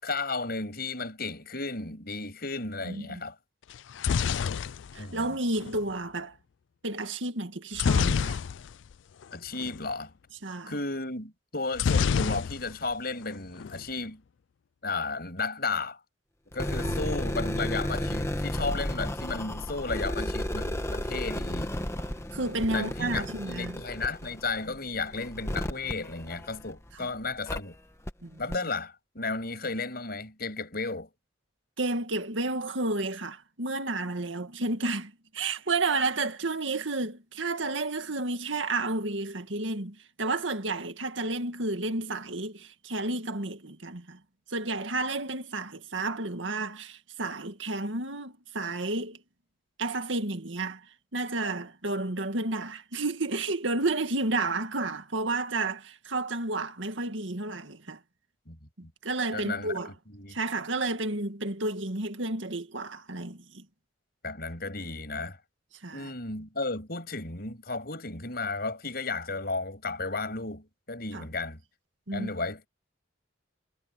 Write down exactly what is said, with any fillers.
ข้าวหนึ่งที่มันเก่งขึ้นดีขึ้นอะไรอย่างเงี้ยครับอืมแล้วมีตัวแบบเป็นอาชีพไหนที่พี่ชอบไหมอาชีพเหรอใช่คือตัวส่วนตัวพี่จะชอบเล่นเป็นอาชีพอ่านักดาบก็คือสู้เป็นระยะประชิดที่ชอบเล่นแบบที่มันสู้ระยะประชิดมันมันเท่ดีคือเป็นแนแต่วหที่น้าอยากใช่ไหมในใจนะในใจก็มีอยากเล่นเป็นนักเวทอะไรเงี้ยก็สุก็น่าจะสนุกอืม แล้วเต้นล่ะแนวนี้เคยเล่นบ้างไหมเกมเก็บเวลเกมเก็บเวลเคยค่ะเมื่อนานมาแล้วเช่นกันเมื่อนานมาแล้วแต่ช่วงนี้คือถ้าจะเล่นก็คือมีแค่ อาร์ โอ วี ค่ะที่เล่นแต่ว่าส่วนใหญ่ถ้าจะเล่นคือเล่นสายแครี่กับเมจเหมือนกันค่ะส่วนใหญ่ถ้าเล่นเป็นสายซับหรือว่าสายแท้งค์สายแอสซัสซินอย่างเงี้ยน่าจะโดนโดนเพื่อนด่าโดนเพื่อนในทีมด่ามากกว่าเพราะว่าจะเข้าจังหวะไม่ค่อยดีเท่าไหร่ค่ะ อืมก็เลยเป็นตัวก็นานๆทีใช่ค่ะก็เลยเป็นเป็นตัวยิงให้เพื่อนจะดีกว่าอะไรอย่างนี้แบบนั้นก็ดีนะใช่อืมเออพูดถึงพอพูดถึงขึ้นมาก็พี่ก็อยากจะลองกลับไปวาดรูปก็ดีค่ะเหมือนกันอืมงั้นเดี๋ยวไว้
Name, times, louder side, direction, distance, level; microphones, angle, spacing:
voice 1, 0.0-3.3 5.0-5.4 9.3-10.1 10.7-14.2 14.8-16.0 16.5-21.7 22.7-27.8 28.4-31.1 58.5-58.6 59.3-59.7 60.1-60.4 64.2-65.4 65.9-71.6 72.1-72.7, left 3 dB, 50° left, 6.8 m, -34 dB
voice 2, 2.8-3.2 4.9-6.4 6.8-8.4 10.4-10.7 16.8-17.0 22.3-23.8 27.0-27.1 28.2-28.6 31.8-44.2 44.5-49.2 49.8-50.8 51.1-58.0 59.0-59.9 60.3-63.6 65.8-66.1 71.1-71.3 72.1-72.3, right 2 dB, 70° right, 2.0 m, -31 dB
sound 1, 3.7-5.8 7.7-8.9 9.2-9.3 9.6-9.8 11.7-12.9 13.2-13.8, left 6 dB, 70° left, 0.4 m, -27 dB
sound 2, 16.5-26.9 27.5-27.6 28.1-28.2 28.5-28.6, left 1 dB, 15° left, 1.4 m, -33 dB
head